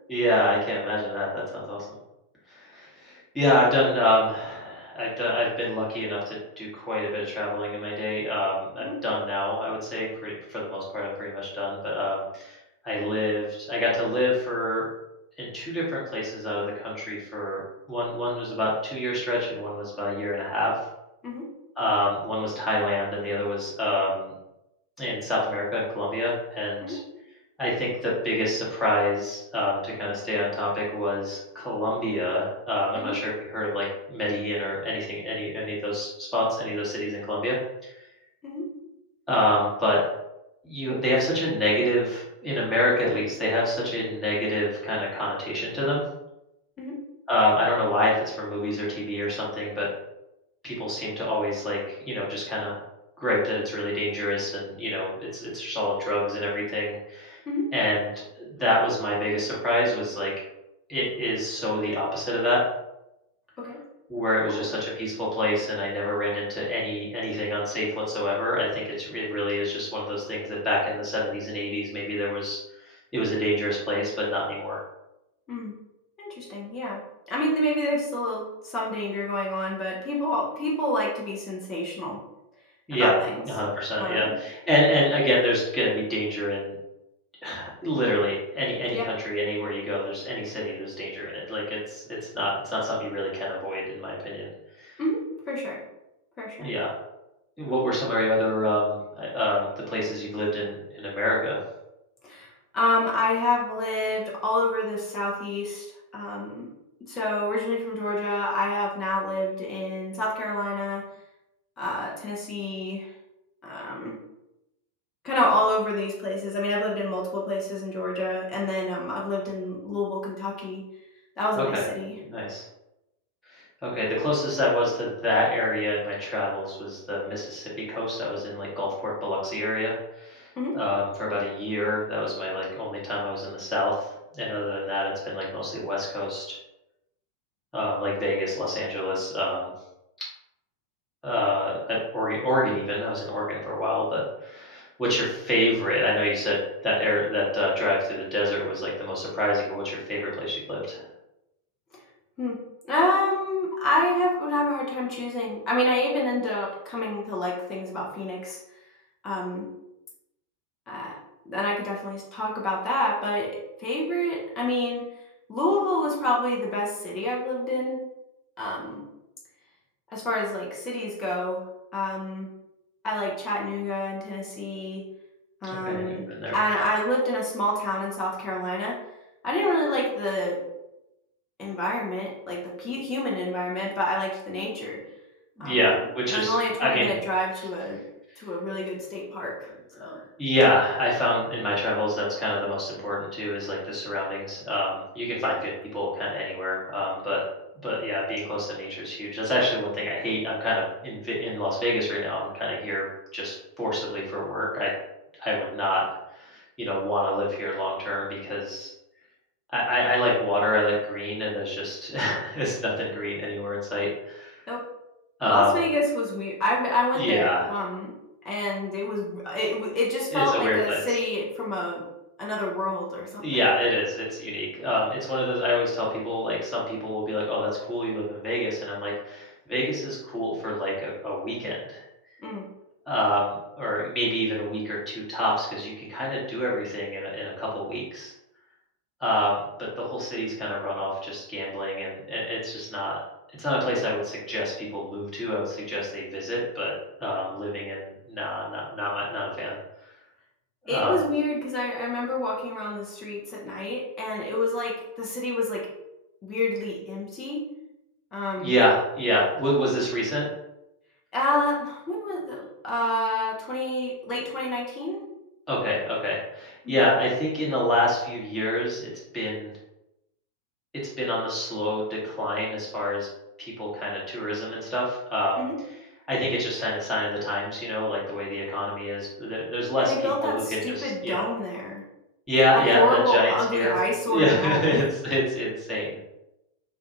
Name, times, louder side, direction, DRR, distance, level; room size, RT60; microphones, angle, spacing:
voice 1, 0.1-1.9 2.5-12.6 12.8-14.9 15.4-17.6 17.9-20.7 21.8-24.3 25.0-27.0 27.6-37.6 37.8-38.0 39.3-40.0 40.6-46.0 47.3-49.9 50.6-52.8 53.2-57.4 57.7-58.1 58.4-60.3 60.9-62.6 64.1-72.6 72.8-74.8 82.9-83.2 83.5-86.7 87.4-92.0 92.3-94.9 96.6-96.9 97.6-101.6 121.5-121.9 122.2-122.6 123.5-136.6 137.7-139.7 141.2-151.1 175.8-176.5 185.6-186.5 186.8-187.1 190.0-197.4 197.8-203.0 203.3-204.9 205.4-206.0 206.3-208.9 209.7-214.6 215.4-215.7 217.1-217.7 220.3-221.0 223.4-232.0 233.1-238.3 239.2-239.6 240.0-243.2 243.6-246.9 247.2-249.8 250.8-251.2 258.6-260.5 265.7-269.1 269.3-269.7 271.2-273.3 273.6-275.6 276.3-280.1 280.4-281.4 282.5-283.9 284.2-286.2, left 1 dB, 10° left, -7 dB, 1.1 m, -27 dB
voice 2, 76.2-77.0 77.3-82.2 82.9-83.4 84.0-84.3 88.9-89.1 95.0-95.8 96.4-96.7 102.2-105.9 106.1-106.7 107.1-111.0 111.8-113.1 113.6-114.2 115.2-120.8 121.4-122.2 130.6-130.8 152.4-152.6 152.8-158.6 159.2-159.7 160.9-161.2 161.4-165.0 165.5-168.0 168.6-169.0 170.1-171.6 171.9-172.5 173.0-175.0 175.6-176.3 176.5-179.0 179.4-180.6 181.6-185.0 185.6-186.0 186.3-188.0 188.4-189.7 190.0-190.2 195.4-195.5 214.7-214.9 215.4-218.1 218.4-222.0 222.4-223.5 232.4-232.6 250.9-255.9 256.4-257.6 258.3-258.8 261.3-265.2 266.8-267.0 275.6-275.8 280.0-282.0 282.7-285.0, left 1 dB, 25° left, -4 dB, 0.7 m, -28 dB
2.5 x 2.4 x 2.7 m, 0.87 s
figure-of-eight pair, 90°, 0 cm